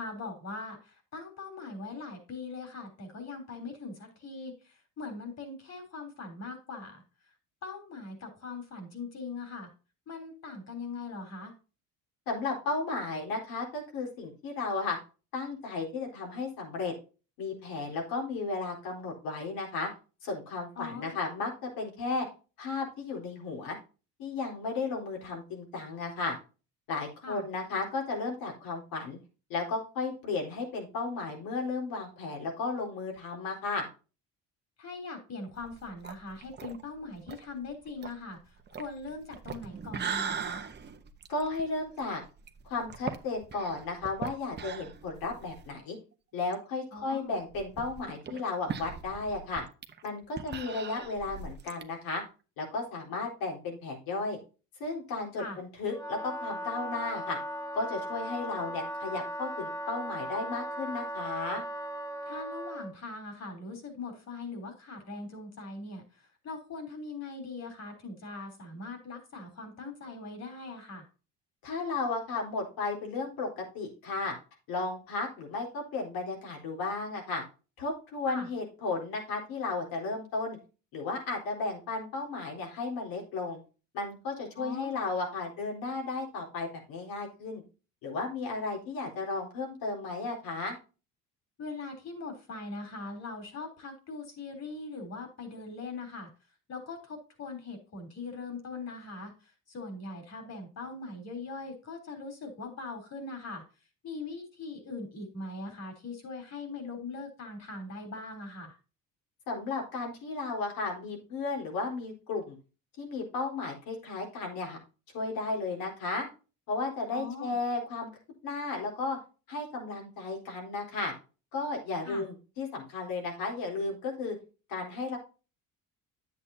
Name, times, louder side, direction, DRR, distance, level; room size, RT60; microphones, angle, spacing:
voice 1, 0.0-7.0 7.6-9.7 10.1-11.5 20.8-21.2 27.2-27.4 34.8-38.4 38.7-40.7 46.9-47.3 55.4-55.6 62.2-66.0 66.4-71.1 78.3-78.5 84.6-85.0 91.6-96.3 96.7-99.3 99.7-103.6 104.0-108.8 117.1-117.6 122.0-122.2, left 3 dB, 50° left, 6 dB, 3.6 m, -41 dB
voice 2, 12.3-15.0 15.3-16.9 17.4-19.9 20.2-22.3 22.6-23.8 24.2-26.3 26.9-29.2 29.5-33.9 41.3-42.2 42.6-46.0 46.3-49.6 50.0-52.2 52.6-54.4 54.8-57.4 57.7-61.6 71.6-74.4 74.7-77.4 77.8-80.6 80.9-83.6 83.9-87.6 88.0-90.8 109.5-112.6 113.0-114.8 115.1-116.3 116.7-118.1 118.4-119.2 119.5-121.1 121.5-124.4 124.7-125.2, left 3 dB, 75° left, 0 dB, 4.1 m, -34 dB
sound 1, 35.5-45.8 46.1-46.2 46.5-46.6 47.3-51.8, right 6 dB, 30° right, 1.0 m, -40 dB
Wind instrument woodwind instrument, 55.9-62.9, equal, 10° left, 1.4 m, -37 dB
10.0 x 8.1 x 2.8 m, 0.33 s
cardioid pair, 115°, 35 cm